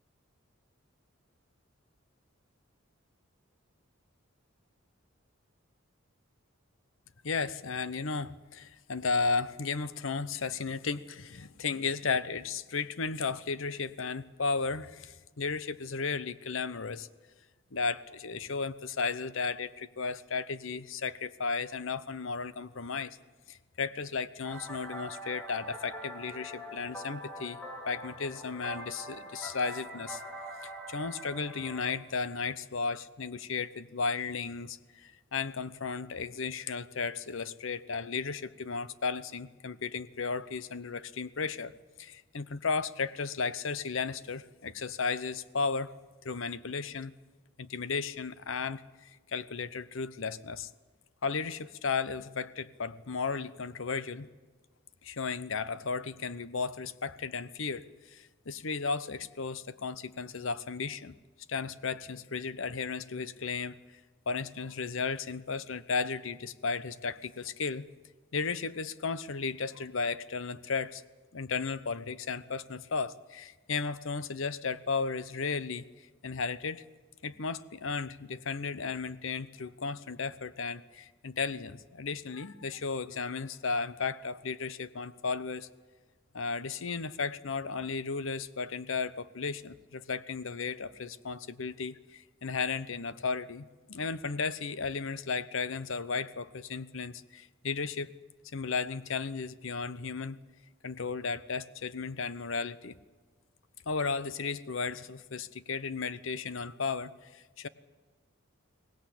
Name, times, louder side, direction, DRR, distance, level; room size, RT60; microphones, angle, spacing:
voice 1, 7.2-17.1 17.7-23.2 23.5-27.6 27.9-30.2 30.9-41.7 42.0-46.0 46.2-47.1 47.6-50.7 51.2-54.3 55.0-61.1 61.5-63.8 64.3-67.9 68.3-71.0 71.3-75.8 76.2-76.8 77.2-85.7 86.3-98.2 98.5-100.4 100.8-103.0 103.9-107.7, left 4 dB, 65° left, 16 dB, 0.8 m, -34 dB
sound 1, 24.4-31.9, right 1 dB, 5° left, 3.5 m, -44 dB
23.0 x 18.5 x 8.6 m, 1.3 s
head